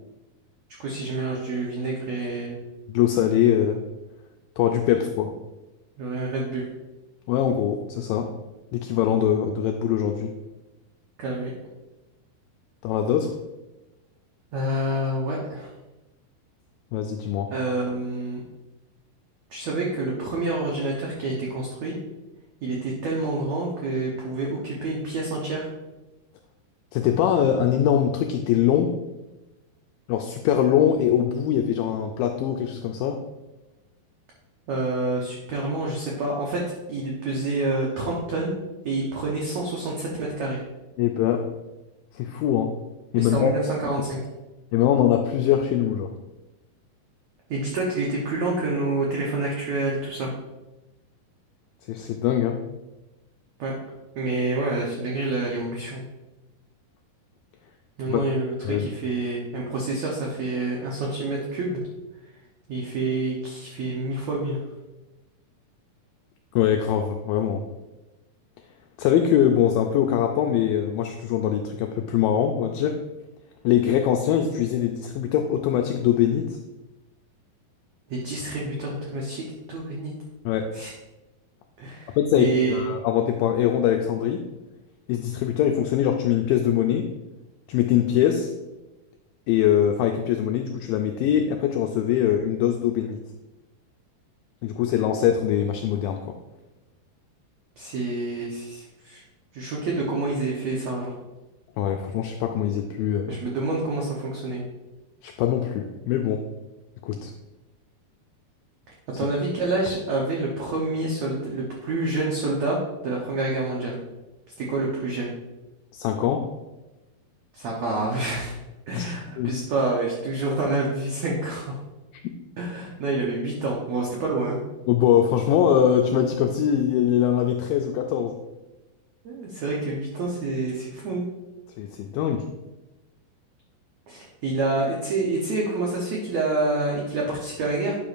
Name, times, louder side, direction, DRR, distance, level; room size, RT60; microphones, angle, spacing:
voice 1, 0.8-2.6 6.0-6.7 11.2-11.5 14.5-15.7 17.5-18.4 19.5-22.0 22.6-25.7 34.7-38.5 38.8-40.6 43.2-44.2 47.5-50.3 53.6-53.7 54.2-56.0 58.0-61.8 62.7-64.6 78.1-80.1 80.7-80.9 81.8-82.8 97.8-99.2 99.5-101.1 103.3-104.7 109.2-112.8 113.0-114.0 114.6-115.3 117.5-118.6 118.9-121.8 122.6-124.6 129.2-131.3 134.1-138.0, right 2 dB, 75° right, -2 dB, 1.6 m, -27 dB
voice 2, 2.9-3.8 4.6-5.3 7.3-8.3 8.7-10.3 12.8-13.3 16.9-17.5 26.9-28.9 30.1-33.2 41.0-41.5 42.1-42.7 43.1-43.5 44.7-46.1 51.9-52.6 58.1-58.3 58.7-58.9 66.5-67.7 69.0-73.0 73.6-76.6 80.5-80.7 82.2-84.5 85.1-87.1 87.7-88.5 89.5-93.2 94.6-96.4 101.8-103.4 105.2-106.5 107.0-107.3 115.9-116.5 118.9-119.1 119.4-119.6 124.9-128.4 131.8-132.4, left 10 dB, 85° left, 4 dB, 2.0 m, -22 dB
9.6 x 7.0 x 2.5 m, 1.1 s
omnidirectional pair, 4.5 m